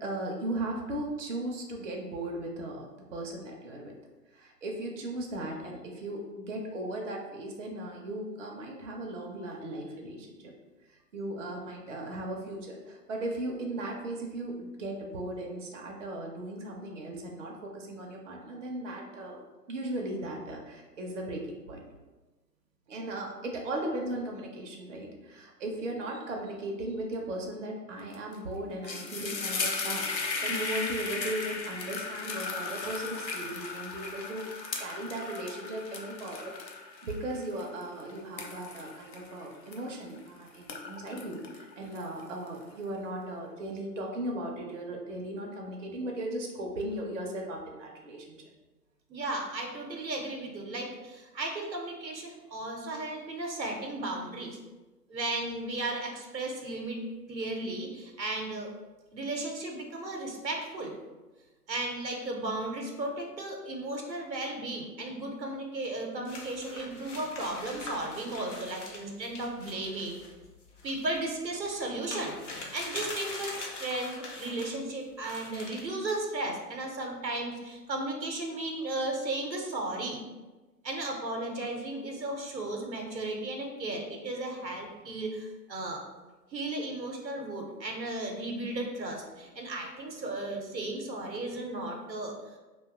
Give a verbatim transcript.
uh, you have to choose to get bored with uh, the person that you are with. If you choose that and if you get over that phase, then uh, you uh, might have a long la- life relationship. You uh, might uh, have a future. But if you, in that phase, if you get bored and start uh, doing something else and not focusing on your partner, then that uh, usually that uh, is the breaking point. And uh, it all depends on communication, right? If you're not communicating with your person that I am bored and I'm feeling kind of down, then you won't be able to even understand what the other person is feeling. You won't be able to carry that relationship any forward because you are uh, you have that uh, kind of uh, emotion uh, in- inside you, and uh, uh, you are not uh, really talking about it. You're really not communicating, but you're just coping your, yourself up in that relationship. Yeah, I totally agree with you. Like, I think communication also help in a setting boundaries. When we are express limit clearly and uh, relationship become a respectful, and like uh, boundaries protect the emotional well-being, and good communica- uh, communication improve our problem solving also, like instead of blaming people discuss a solution, and this makes a strength relationship and uh, reduces stress. And uh, sometimes communication mean uh, saying a sorry and apologizing is a shows maturity and a care. It is a help heal uh, heal emotional wound and uh, rebuild a trust. And I think so, uh, saying sorry is not uh,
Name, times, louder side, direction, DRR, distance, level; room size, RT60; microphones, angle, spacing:
voice 1, 0.0-3.9 4.3-10.5 10.9-19.4 19.7-21.8 22.9-36.5 37.0-48.4, right 1 dB, 50° right, 0 dB, 0.5 m, -37 dB
sound 1, 28.1-28.4 28.6-40.2 40.5-42.5, left 4 dB, 90° left, 0.6 m, -36 dB
voice 2, 49.1-54.6 55.1-58.7 59.1-60.9 61.7-70.2 70.8-80.2 80.8-86.0 86.5-92.3, right 2 dB, 85° right, 1 dB, 0.8 m, -35 dB
sound 2, 66.3-74.8 75.2-76.3, left 2 dB, 45° left, 0.7 m, -43 dB
2.6 x 2.2 x 3.4 m, 1.2 s
figure-of-eight pair, 130°, 49 cm